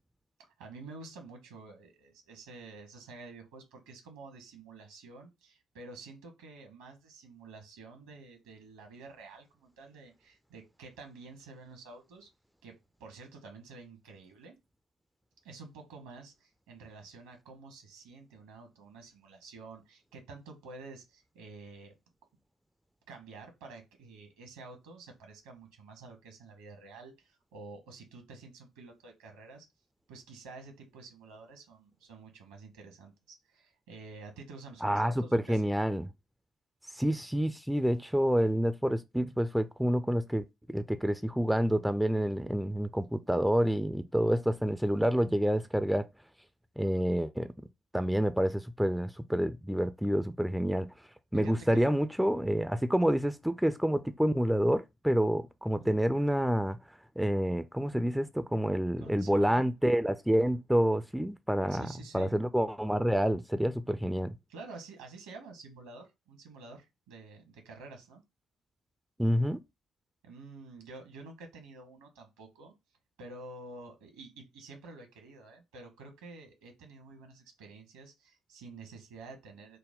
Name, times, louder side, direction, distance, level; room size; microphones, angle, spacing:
voice 1, 0.6-12.3 12.6-14.5 15.4-21.9 23.1-29.7 30.1-35.8 51.3-51.9 55.8-56.0 59.0-59.7 61.7-62.3 64.5-68.2 70.2-72.7 73.2-79.8, right 3 dB, 70° right, 1.2 m, -49 dB
voice 2, 34.8-36.1 36.9-46.1 46.8-47.5 47.9-50.9 51.3-56.8 57.2-61.9 62.1-64.4 69.2-69.6, equal, 5° right, 0.4 m, -28 dB
5.2 x 2.1 x 3.6 m
figure-of-eight pair, 45°, 0 cm